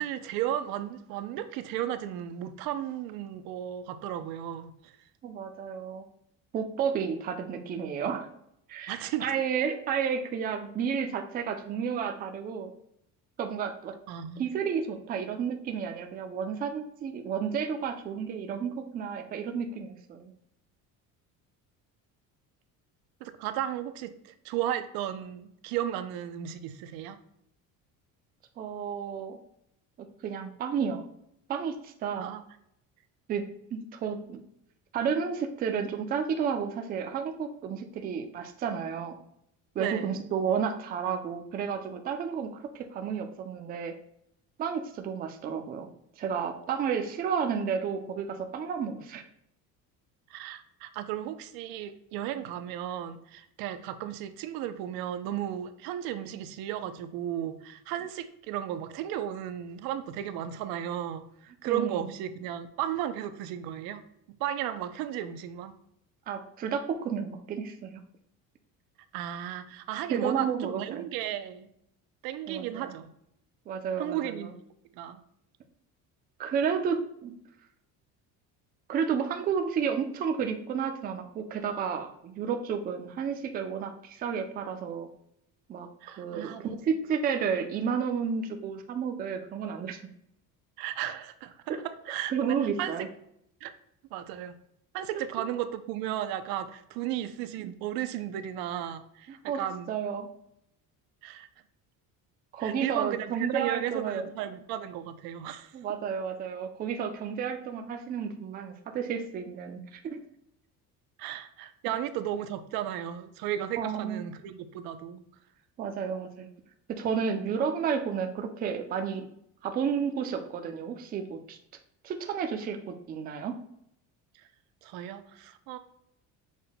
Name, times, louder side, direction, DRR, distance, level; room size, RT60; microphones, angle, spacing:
voice 1, 0.0-4.9 8.9-9.3 14.1-14.5 23.2-27.2 32.2-32.4 39.8-40.1 50.3-61.2 61.6-64.0 64.4-65.7 69.1-71.7 72.2-73.1 74.0-74.5 75.0-75.2 86.0-86.8 90.8-93.0 93.6-93.7 94.1-94.5 94.9-99.9 101.2-101.5 102.6-105.7 111.2-115.2 124.3-124.5 124.8-125.8, right 11 dB, 85° right, 10 dB, 0.5 m, -34 dB
voice 2, 5.2-6.0 6.5-8.3 8.7-12.7 13.4-13.9 14.4-20.3 28.6-29.4 30.2-31.0 31.5-32.3 33.3-33.4 33.7-34.4 34.9-39.2 39.8-43.9 44.6-45.9 46.2-49.2 61.7-62.1 66.3-68.0 70.1-71.0 72.5-72.9 73.7-74.5 76.4-77.3 78.9-85.1 85.7-85.9 86.2-90.0 92.3-93.1 95.1-95.4 99.5-99.6 99.9-100.3 102.5-104.3 105.7-110.2 113.8-114.2 115.8-116.5 116.9-119.2 119.6-121.6 122.0-123.6, right 7 dB, 25° right, 5 dB, 0.4 m, -31 dB
6.1 x 2.2 x 3.9 m, 0.75 s
cardioid pair, 165°, 35 cm